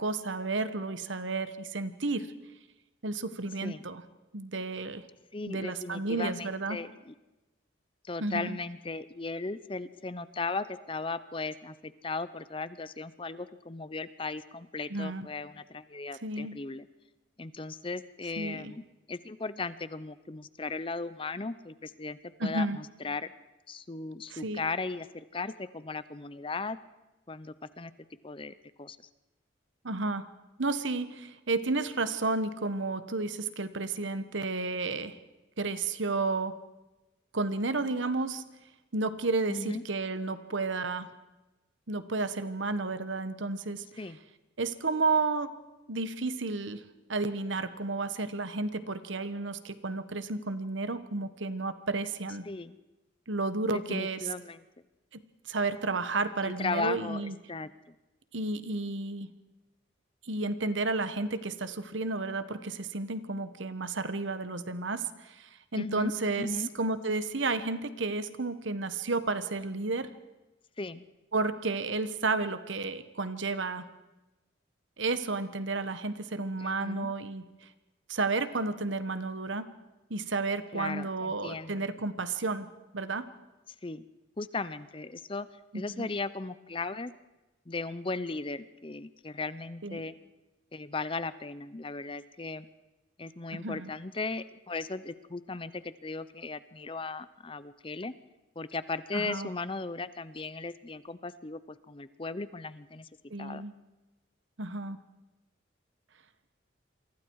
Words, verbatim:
cosa verlo y saber y sentir el Sí. sufrimiento de Sí, de las familias, ¿verdad? definitivamente, y Ujú. totalmente. Y él se se notaba que estaba, pues, afectado por toda la situación, fue algo que conmovió al país completo, Mm, fue una tragedia sí, terrible. Entonces, em, sí. es importante como que mostrar el lado humano, que el presidente pueda Ujú. mostrar su su cara Sí. y acercarse como a la comunidad cuando pasan este tipo de de cosas. Ajá. No, sí, eh, tienes razón, y como tú dices que el presidente creció con dinero, digamos, no quiere decir Ujú. que él no pueda no pueda ser humano, ¿verdad? Entonces, Sí, es como difícil adivinar cómo va a ser la gente, porque hay unos que cuando crecen con dinero, como que no aprecian sí, lo duro que es, definitivamente. eh, saber trabajar para El el dinero trabajo, y exacto. y y y entender a la gente que está sufriendo, ¿verdad? Porque se sienten como que más arriba de los demás. Ujú, ujú. Entonces, como te decía, hay gente que es como que nació para ser líder, Sí, porque él sabe lo que conlleva eso, entender a la gente, ser ujú, humano y saber cuándo tener mano dura y saber claro, te cuándo entiendo. tener compasión, ¿verdad? Sí, justamente, eso eso Ujú. sería como claves de un buen líder que que realmente, Sí. eh, valga la pena. La verdad es que es muy Ujú. importante, por eso es justamente que te digo que admiro a a Bukele, porque aparte de su Ajá. mano dura, también él es bien compasivo, pues, con el pueblo y con la gente necesitada. Sí. Ajá.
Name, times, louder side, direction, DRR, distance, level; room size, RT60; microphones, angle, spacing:
voice 1, 0.0-2.3 3.0-4.0 4.3-5.0 5.5-6.8 8.2-8.6 14.9-15.3 16.2-16.6 18.4-18.7 22.4-22.8 24.3-24.6 29.8-30.3 30.6-35.2 35.6-36.5 37.3-38.4 38.9-41.1 41.9-43.8 44.6-45.5 45.9-46.8 47.1-52.5 53.3-54.3 55.1-55.2 55.5-57.4 58.3-59.3 60.2-66.5 66.8-70.1 71.3-73.9 75.0-77.4 78.1-79.7 80.1-82.7 82.9-83.3 85.7-86.1 89.8-90.0 93.5-93.9 99.1-99.5 103.3-103.7 104.6-105.0, right 3 dB, 70° right, 12 dB, 1.3 m, -32 dB
voice 2, 5.3-7.1 8.0-16.9 17.4-23.3 23.7-26.8 27.3-27.9 28.2-29.0 39.5-39.8 44.0-44.2 52.4-52.7 53.7-54.6 56.4-57.7 65.8-66.1 66.4-66.7 70.8-71.0 76.6-77.1 80.7-81.8 83.8-84.0 84.4-85.5 85.7-87.1 87.7-90.1 90.7-92.7 93.2-98.1 98.6-103.1 103.4-103.6, left 3 dB, 25° left, 15 dB, 0.7 m, -37 dB
28.0 x 24.0 x 4.8 m, 1.0 s
head